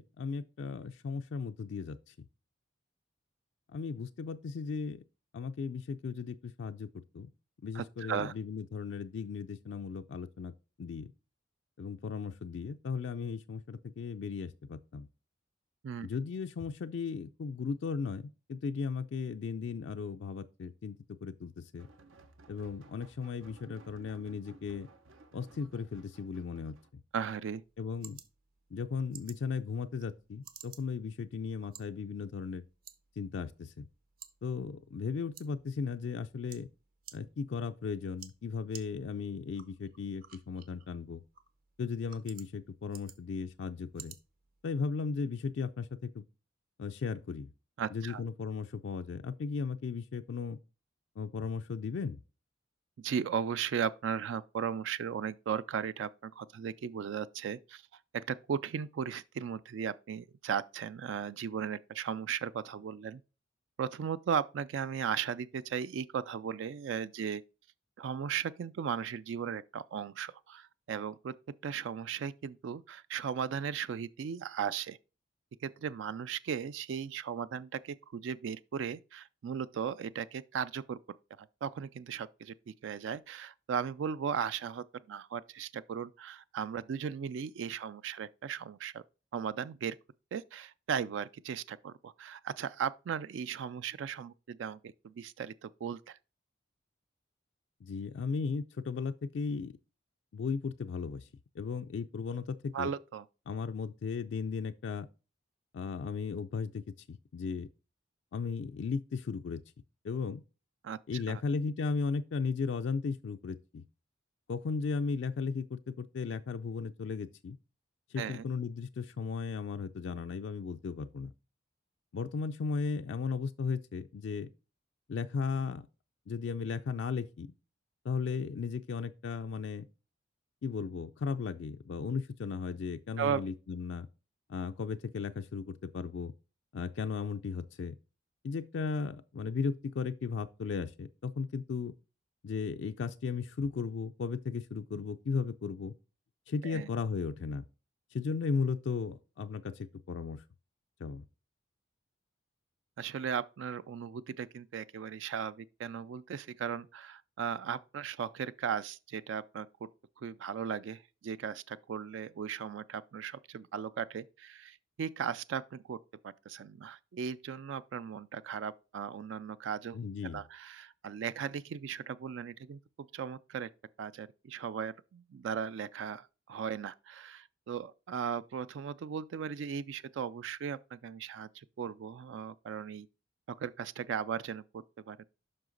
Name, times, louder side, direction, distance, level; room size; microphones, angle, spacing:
voice 1, 0.0-2.1 3.7-5.0 5.3-6.9 7.1-7.3 7.6-10.5 10.8-11.1 11.8-15.1 16.0-21.9 22.5-24.9 25.3-26.7 27.8-28.2 28.7-32.6 33.2-33.8 34.4-36.7 37.1-41.2 41.8-44.1 44.6-46.2 46.8-47.5 47.9-50.6 51.2-52.2 97.8-99.7 100.3-101.3 101.6-102.9 103.5-105.1 105.7-106.8 107.1-107.7 108.3-109.6 110.0-110.4 111.1-113.8 114.5-117.6 118.1-121.3 122.1-124.5 125.1-125.9 126.3-127.5 128.0-129.9 130.6-134.1 134.5-136.3 136.7-137.9 138.4-141.9 142.4-145.9 146.5-147.6 148.1-150.4 151.0-151.2 169.9-170.4, left 5 dB, 65° left, 0.4 m, -36 dB
voice 2, 7.7-8.3 15.8-16.1 27.1-27.6 47.8-48.2 53.0-57.8 58.1-63.2 63.8-67.4 68.0-71.3 71.6-75.0 75.6-81.0 81.4-89.0 89.3-89.9 90.3-96.2 102.7-103.2 110.8-111.0 111.3-111.4 118.2-118.4 133.2-133.4 146.6-146.9 153.0-159.9 160.2-166.0 166.2-170.0 170.2-172.8 173.1-173.7 174.0-183.1 183.5-185.2, right 7 dB, 70° right, 0.3 m, -37 dB
sound 1, 21.8-26.9, right 3 dB, 90° right, 0.9 m, -57 dB
sound 2, 27.1-45.1, right 8 dB, 50° right, 0.7 m, -56 dB
7.7 x 5.7 x 3.9 m
head